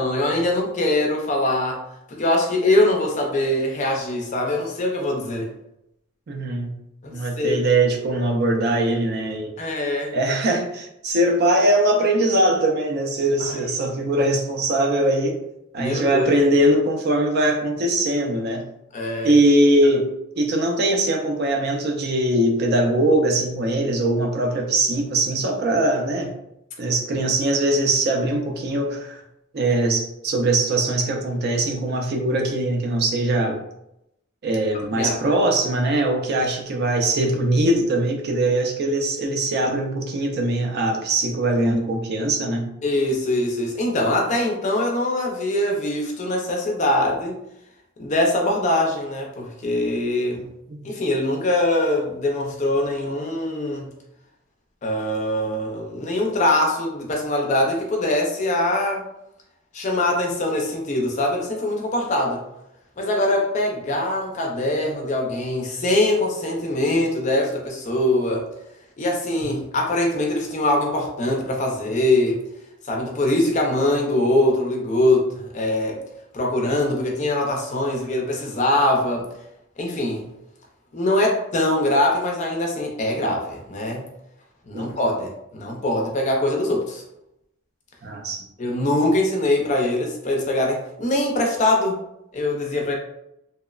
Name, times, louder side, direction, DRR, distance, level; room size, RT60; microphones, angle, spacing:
voice 1, 0.0-1.8 2.1-5.5 7.0-7.6 9.6-10.1 13.4-13.6 15.8-16.3 18.9-19.3 34.9-35.3 42.8-47.4 48.0-50.5 50.8-53.9 54.8-59.0 59.7-62.4 63.0-68.5 69.0-72.4 72.8-76.0 76.3-79.3 79.8-80.3 80.9-84.0 84.7-87.0 88.6-92.0 92.3-92.9, left 1 dB, 35° left, 0 dB, 0.4 m, -22 dB
voice 2, 6.3-6.7 7.1-9.5 10.1-15.4 15.7-18.7 19.2-20.1 20.4-26.3 26.8-29.2 29.5-33.6 34.4-42.7 50.7-50.8 84.7-84.9 88.0-88.4, right 1 dB, 50° right, 2 dB, 0.4 m, -21 dB
2.9 x 2.0 x 2.3 m, 0.82 s
head